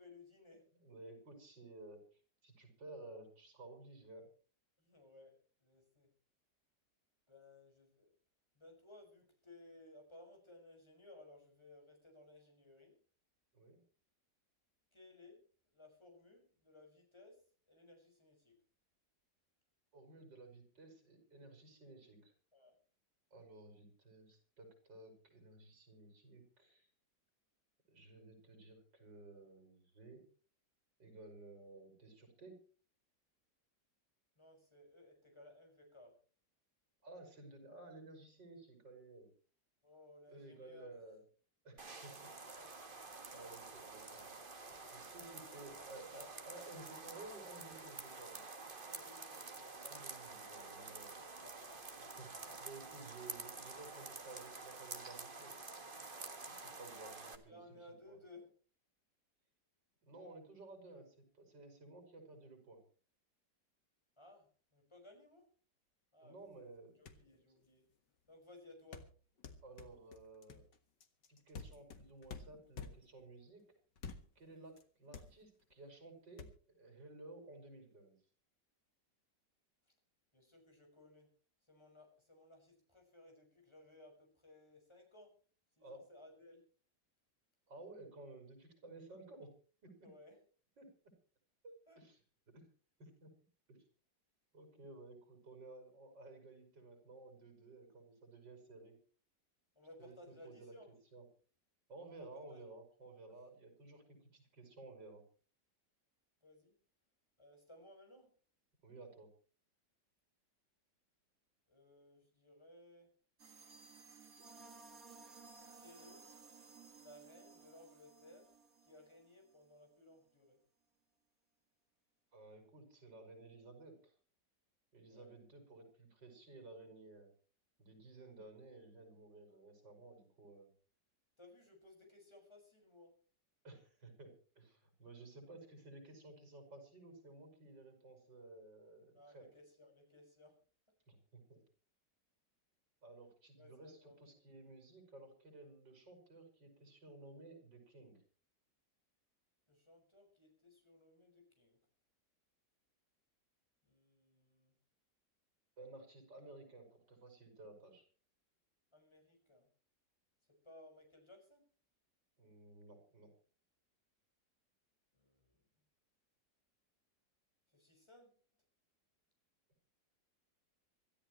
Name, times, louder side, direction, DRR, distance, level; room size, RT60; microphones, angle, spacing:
voice 1, 0.0-0.6 4.8-5.4 5.6-6.1 7.3-8.1 8.5-12.9 14.9-15.4 15.7-17.4 17.7-18.5 22.5-22.7 34.4-36.2 39.8-41.0 48.8-49.8 51.1-51.4 57.3-58.5 64.2-65.4 66.1-66.5 67.0-67.8 68.3-69.0 80.3-81.3 81.6-85.3 85.8-86.6 90.0-90.4 91.9-92.0 99.8-100.9 102.1-102.7 106.4-106.7 107.4-108.3 111.7-113.1 115.8-116.2 117.0-118.5 118.8-120.6 125.1-125.3 131.4-133.1 139.1-140.6 143.6-144.3 149.7-151.8 153.8-154.7 158.9-159.7 160.5-161.6 165.1-165.6 167.7-168.3, left 1 dB, 15° left, 1 dB, 5.7 m, -60 dB
voice 2, 0.8-4.3 13.5-13.8 19.9-22.3 23.3-26.9 27.9-30.3 31.0-32.6 37.0-39.3 40.3-41.2 41.6-42.3 43.3-44.3 44.9-48.4 49.8-51.2 52.0-55.5 56.5-58.2 60.0-62.8 66.2-67.2 69.6-70.6 71.3-73.6 74.4-76.5 76.8-78.2 85.8-86.0 87.7-89.5 89.8-90.1 90.8-90.9 91.6-92.2 92.5-92.6 93.0-93.3 93.7-93.8 94.5-99.0 100.0-100.7 101.1-101.2 101.9-105.2 108.8-109.3 122.3-124.1 124.9-127.3 127.8-130.7 133.6-139.5 141.1-141.6 143.0-148.2 155.8-158.1 162.4-163.3, right 2 dB, 90° right, 5 dB, 6.2 m, -55 dB
sound 1, 41.8-57.4, right 3 dB, 30° right, 1.7 m, -49 dB
sound 2, 66.8-66.9 67.1-67.4 68.9-73.3 74.0-74.5 74.8-74.9 75.1-75.7 76.4-76.5, left 5 dB, 75° left, 2.2 m, -50 dB
sound 3, 113.4-119.7, right 4 dB, 55° right, 2.2 m, -58 dB
25.5 x 14.0 x 3.1 m, 0.40 s
omnidirectional pair, 1.9 m